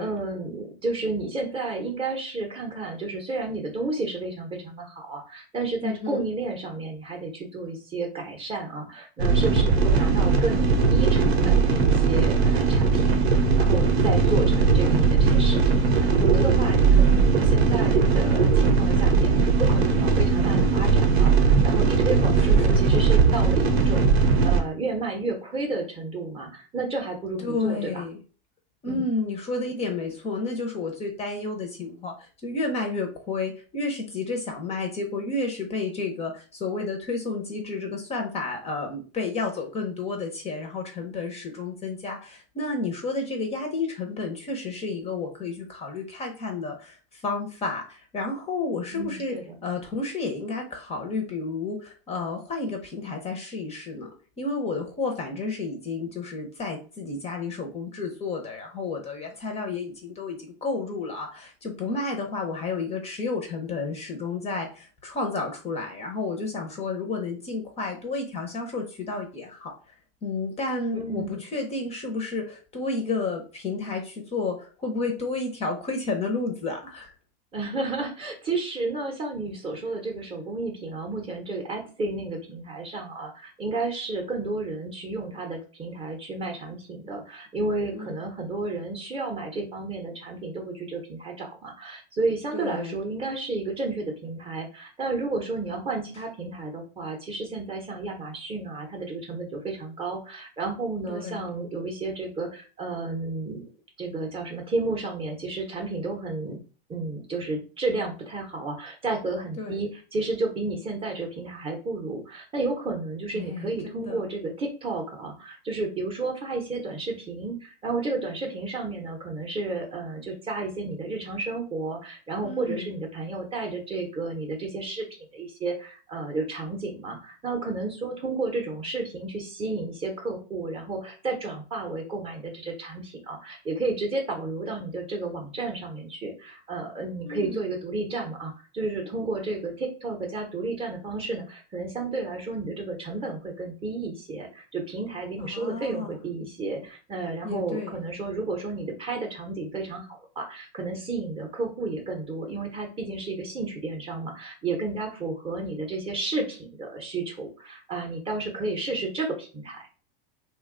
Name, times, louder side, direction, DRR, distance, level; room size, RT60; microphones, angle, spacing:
voice 1, 0.0-28.0 28.9-29.0 48.9-49.4 70.9-71.4 77.5-103.6 104.0-106.6 106.9-125.1 125.3-150.1 150.4-159.8, right 3 dB, 20° right, 1 dB, 0.7 m, -32 dB
voice 2, 5.8-6.3 22.0-22.9 27.4-28.2 28.8-49.4 49.6-54.1 54.4-69.7 70.2-77.1 87.9-88.2 92.5-93.0 101.1-101.5 109.6-109.8 113.3-113.7 114.0-114.3 122.4-122.9 137.2-137.6 145.4-146.1 147.4-147.9, left 3 dB, 20° left, 3 dB, 0.6 m, -31 dB
sound 1, 9.2-24.6, right 5 dB, 85° right, 0.8 m, -19 dB
2.9 x 2.2 x 3.6 m, 0.36 s
supercardioid pair, 135°, 30 cm